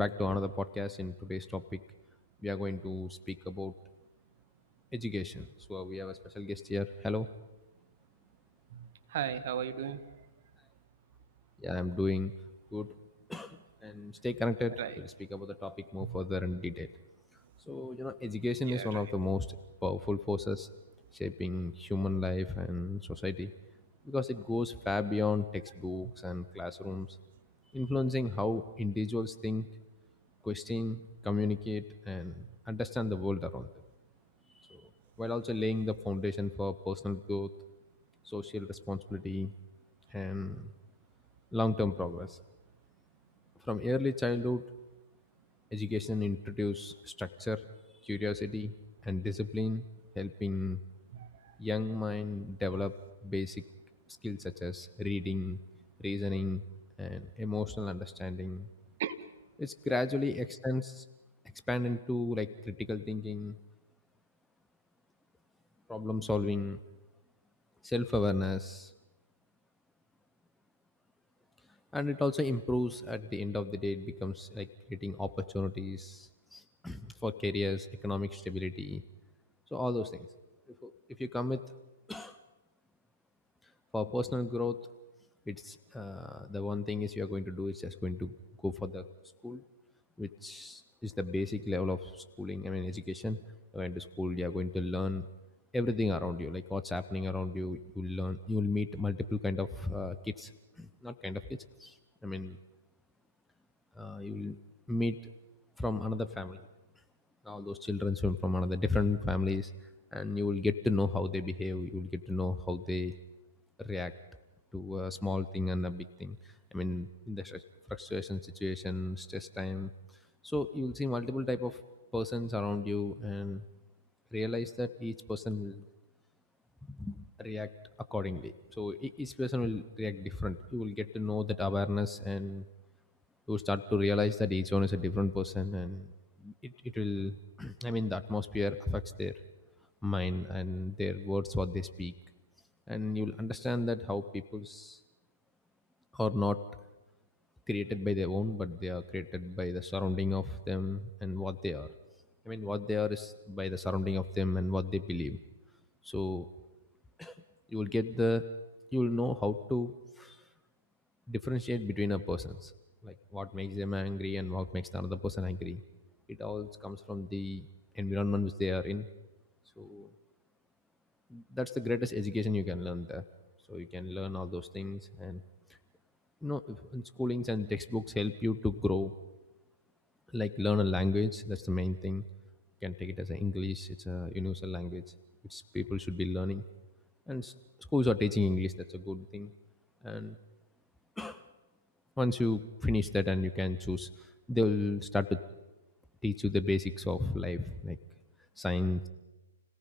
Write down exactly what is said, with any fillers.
Back to another podcast. In today's topic, we are going to speak about education. So we have a special guest here. Hello. Hi, how are you doing? Yeah, I'm doing good. And stay connected. Right. We'll speak about the topic more further in detail. So, you know, education is Yeah, one of right. the most powerful forces shaping human life and society because it goes far beyond textbooks and classrooms, influencing how individuals think, question, communicate, and understand the world around them. So, while also laying the foundation for personal growth, social responsibility, and long term progress. From early childhood, education introduces structure, curiosity, and discipline, helping young mind develop basic skills such as reading, reasoning, and emotional understanding, which gradually extends expand into like critical thinking, problem solving, self awareness, and it also improves at the end of the day. It becomes like creating opportunities for careers, economic stability, so all those things. If, you- if you come with for personal growth, it's uh, the one thing is you are going to do is just going to go for the school, which is the basic level of schooling. I mean education. You're going to school, you are going to learn everything around you, like what's happening around you. You will learn, you will meet multiple kind of uh, kids, not kind of kids, I mean uh, you will meet from another family, all those children from from another different families, and you will get to know how they behave. You will get to know how they react to a small thing and a big thing. I mean in the stress- frustration situation, stress time. So you will see multiple type of persons around you and realize that each person will react accordingly. So e- each person will react different. You will get to know that awareness, and you start to realize that each one is a different person, and it, it will I mean the atmosphere affects their mind and their words what they speak, and you'll understand that how people's are not created by their own, but they are created by the surrounding of them and what they are. I mean what they are is by the surrounding of them and what they believe. So you will get the you will know how to differentiate between a persons, like what makes them angry and what makes the other person angry. It all comes from the environment which they are in. So that's the greatest education you can learn there. So you can learn all those things, and you know if- in schoolings and textbooks help you to grow, like learn a language. That's the main thing. You can take it as a english. It's a universal language which people should be learning, and s- schools are teaching english. That's a good thing. And once you finish that and you can choose, they'll start to teach you the basics of life, like science,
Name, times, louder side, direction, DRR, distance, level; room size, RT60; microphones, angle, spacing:
voice 1, 0.0-1.8 2.4-3.7 4.9-7.3 11.6-12.3 12.7-12.9 13.3-16.9 17.7-19.6 19.8-20.7 21.1-23.5 24.0-27.2 27.7-29.7 30.4-33.7 34.6-34.9 35.2-37.5 38.2-39.5 40.1-40.7 41.5-42.4 43.7-44.6 45.7-47.7 48.0-48.8 49.0-49.8 50.2-50.8 51.6-52.9 53.2-53.6 54.2-55.6 56.0-56.6 57.0-58.7 59.6-61.0 61.7-63.6 65.9-66.8 67.8-68.9 71.9-79.0 79.7-80.3 80.7-80.9 81.2-81.6 82.1-82.4 83.9-84.8 85.5-89.1 89.4-89.6 90.2-93.4 93.7-95.3 95.7-100.5 100.8-101.4 101.8-101.9 102.2-102.6 104.0-104.6 104.9-105.2 105.8-106.6 107.4-109.7 110.1-113.1 113.8-114.1 114.7-117.6 117.9-119.9 120.4-121.8 122.1-123.6 124.3-125.8 126.9-127.7 128.1-132.6 133.5-136.1 136.4-139.3 140.0-142.1 142.9-145.0 146.1-146.7 147.7-151.9 152.4-155.4 156.0-156.5 157.2-157.4 157.7-158.4 158.9-160.4 161.3-162.7 163.0-165.8 166.3-167.7 167.9-169.1 169.8-170.1 171.3-173.2 173.7-175.4 176.4-179.1 180.3-182.2 182.8-185.0 185.5-186.6 187.3-187.5 187.9-189.5 190.0-190.4 191.2-191.4 192.2-195.4 196.2-198.0 198.6-199.1, left 2 dB, 5° left, 9 dB, 0.9 m, -33 dB
voice 2, 8.7-10.0 14.8-14.9 16.0-16.2 18.6-19.0 51.2-51.3 59.0-59.1, right 9 dB, 50° right, 11 dB, 1.7 m, -36 dB
29.5 x 18.0 x 5.6 m, 1.0 s
figure-of-eight pair, 125°, 0 cm